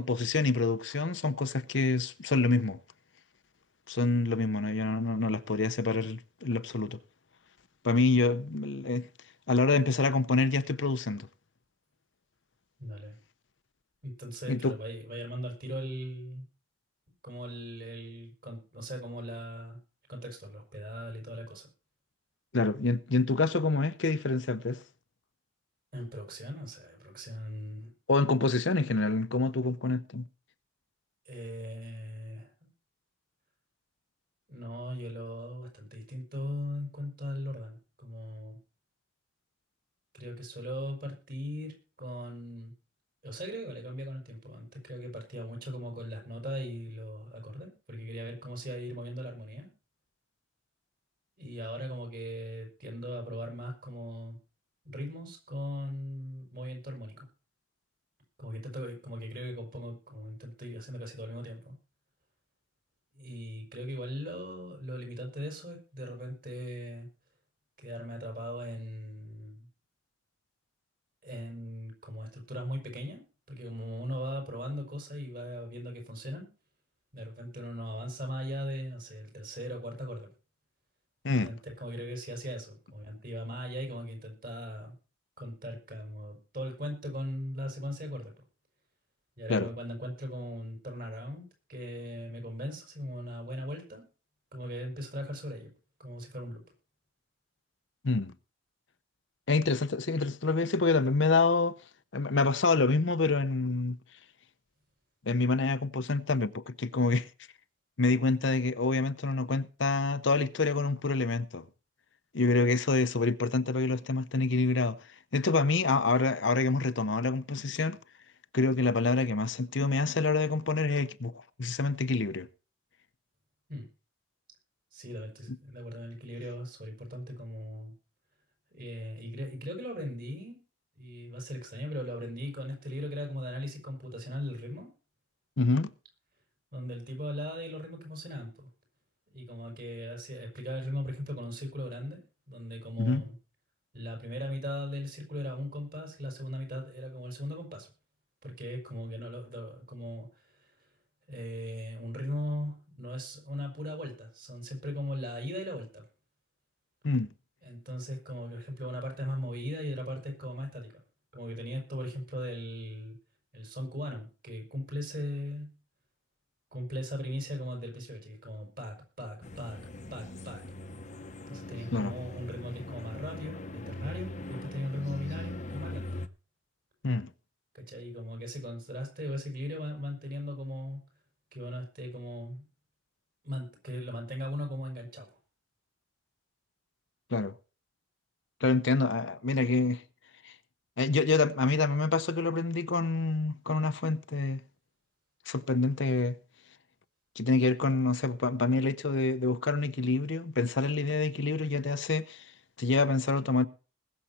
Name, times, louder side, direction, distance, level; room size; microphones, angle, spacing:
voice 1, 0.0-2.8 3.9-7.0 7.8-9.1 9.5-11.3 14.5-14.7 22.5-24.8 28.1-30.2 81.2-81.5 89.5-89.7 98.0-98.3 99.5-101.8 102.1-104.0 105.3-107.3 108.0-111.7 112.3-115.0 115.3-118.0 118.5-122.5 125.5-125.6 135.6-135.9 143.0-143.2 157.0-157.3 171.9-172.1 177.0-177.3 187.3-187.5 188.6-190.0 190.4-190.5 191.0-194.6 195.5-196.4 197.4-202.4 202.8-203.7, left 3 dB, 70° left, 0.8 m, -27 dB
voice 2, 12.8-13.2 14.0-16.5 17.2-19.8 20.1-21.7 25.9-27.9 31.3-32.7 34.5-38.6 40.1-42.7 43.2-49.7 51.4-54.4 54.8-57.3 58.4-61.8 63.1-67.1 67.8-69.7 71.2-76.5 77.1-80.3 81.4-85.0 85.4-88.3 89.4-94.0 94.5-95.7 96.0-96.6 123.7-123.9 124.9-127.9 128.7-130.6 131.0-134.9 136.7-138.7 139.3-143.3 143.9-147.9 148.4-150.7 151.3-156.0 157.6-160.9 161.3-163.2 163.5-165.7 166.7-169.8 170.1-170.6 171.5-176.2 177.7-181.0 181.5-182.7 183.4-185.3, equal, 50° right, 5.8 m, -39 dB
sound 1, 169.4-176.3, left 1 dB, 40° left, 0.9 m, -41 dB
20.5 x 7.4 x 4.3 m
head